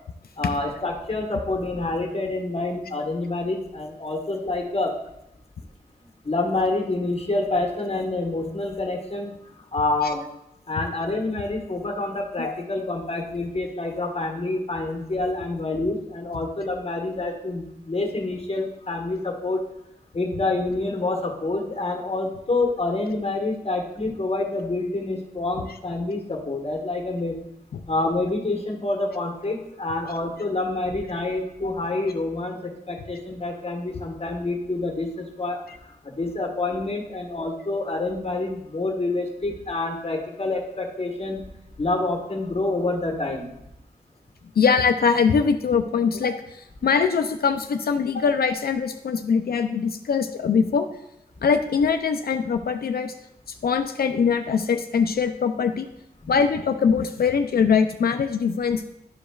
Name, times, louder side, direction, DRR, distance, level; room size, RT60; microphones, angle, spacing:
voice 1, 0.4-4.9 6.2-9.4 9.7-10.2 10.7-19.6 20.1-27.3 27.9-41.4 41.8-43.5 56.2-56.3, left 2 dB, 40° left, 1 dB, 1.3 m, -27 dB
voice 2, 44.6-50.9 51.4-53.1 53.6-55.9 56.3-58.8, left 6 dB, 70° left, 7 dB, 0.4 m, -22 dB
11.5 x 5.0 x 2.4 m, 0.82 s
wide cardioid pair, 95°, 16 cm